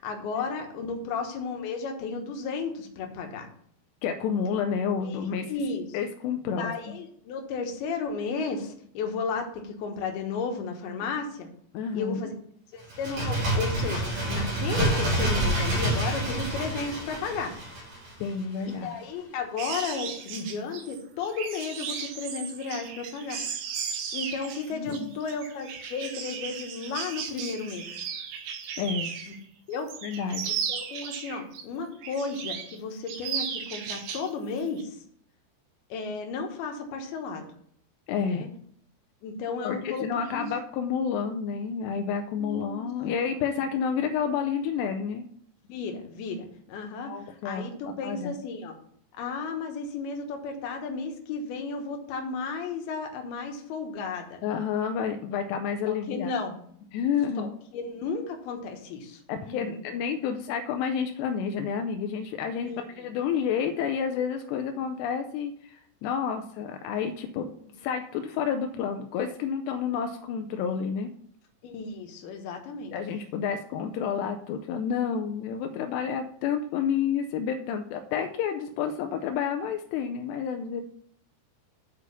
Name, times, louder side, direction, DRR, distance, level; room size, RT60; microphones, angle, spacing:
voice 1, 0.0-3.5 5.0-5.9 6.6-11.5 11.9-12.3 12.7-17.5 18.7-23.4 24.1-27.9 29.3-29.4 29.7-29.9 30.7-35.0 35.9-37.4 38.2-38.5 39.2-40.5 42.4-42.9 45.7-48.8 49.1-54.4 55.8-56.5 57.4-57.5 57.7-59.2 59.4-59.7 62.6-62.8 71.6-72.9, left 4 dB, 70° left, 3 dB, 2.8 m, -34 dB
voice 2, 4.0-5.5 5.9-7.0 11.7-12.2 18.2-19.0 24.7-25.2 28.8-29.2 30.0-30.5 38.1-38.4 39.6-45.2 47.0-47.7 48.0-48.4 54.4-56.3 56.9-57.5 59.3-62.7 63.0-67.5 67.8-71.1 72.9-80.8, left 7 dB, 85° left, 5 dB, 2.5 m, -30 dB
Bird, 12.9-18.4 18.7-18.8, right 1 dB, 45° right, 3.3 m, -28 dB
sound 1, 19.6-29.4 29.7-31.6 32.0-32.8 33.1-34.3 34.6-34.8, right 7 dB, 70° right, 2.7 m, -36 dB
8.5 x 4.8 x 7.0 m, 0.64 s
omnidirectional pair, 5.4 m